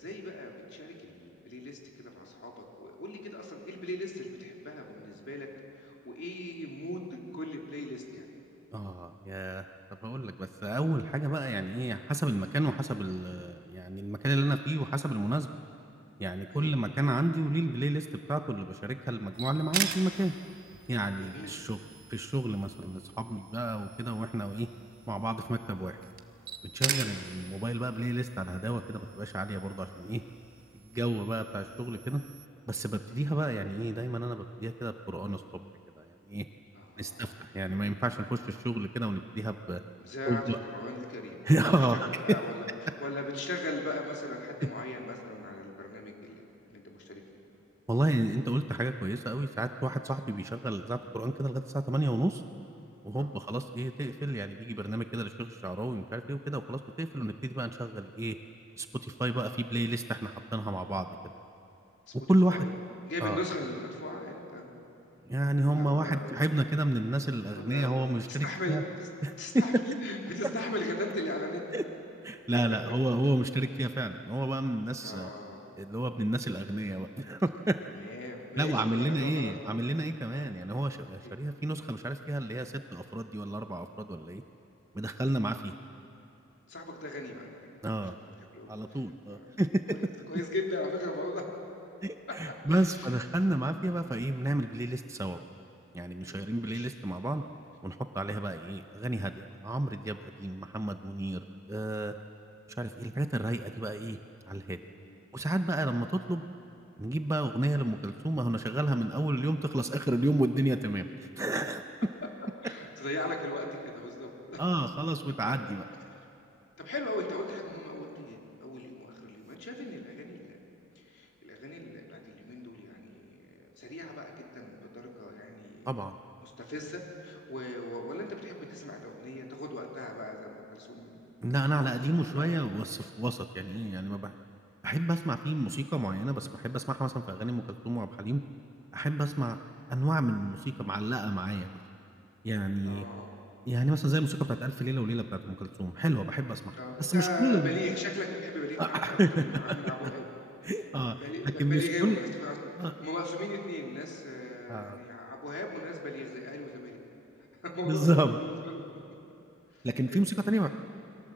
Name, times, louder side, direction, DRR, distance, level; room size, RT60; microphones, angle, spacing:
voice 1, 0.0-5.5 5.8-8.3 16.5-16.7 21.1-21.5 26.8-27.2 33.1-33.3 36.7-37.4 40.0-42.6 43.0-47.2 53.1-53.3 59.3-59.4 62.1-62.2 62.4-62.7 63.1-64.7 65.7-66.5 67.5-67.9 68.4-69.1 69.4-71.6 75.0-75.6 78.0-79.6 80.3-80.5 81.2-81.3 86.7-87.7 88.5-89.0 89.3-89.6 89.9-91.4 92.3-92.4 92.7-93.1 93.5-93.6 96.2-96.9 104.7-105.2 112.6-114.6 116.8-120.6 121.0-125.9 126.4-131.2 131.8-131.9 132.3-132.6 142.8-143.3 146.8-150.2 151.2-157.0 157.6-158.7 160.1-160.2, left 1 dB, 55° left, 1 dB, 3.3 m, -38 dB
voice 2, 8.7-9.6 10.0-15.5 16.2-20.3 20.9-21.8 22.1-24.7 25.1-26.0 26.7-30.2 30.9-32.2 32.7-35.4 36.0-36.5 37.0-39.8 40.3-40.6 41.4-42.0 47.9-52.4 53.0-58.4 58.8-61.1 62.3-62.7 63.2-63.4 65.3-68.8 69.2-69.6 71.7-71.8 72.2-75.3 75.8-77.7 78.6-84.4 84.9-85.7 87.8-88.1 88.7-90.0 92.0-95.4 95.9-97.4 97.8-102.1 102.8-104.2 104.5-104.8 105.3-106.4 107.0-111.8 112.6-112.7 114.6-115.8 125.9-126.1 131.4-134.3 134.8-138.4 138.9-139.6 139.9-141.8 142.4-143.1 143.7-147.7 148.8-149.8 150.6-151.2 151.4-152.2 152.8-152.9 154.7-155.0 157.9-158.4 159.8-160.7, right 1 dB, 15° right, 7 dB, 0.7 m, -31 dB
sound 1, 19.3-32.5, right 8 dB, 45° right, 1.1 m, -41 dB
29.0 x 23.0 x 7.7 m, 2.7 s
head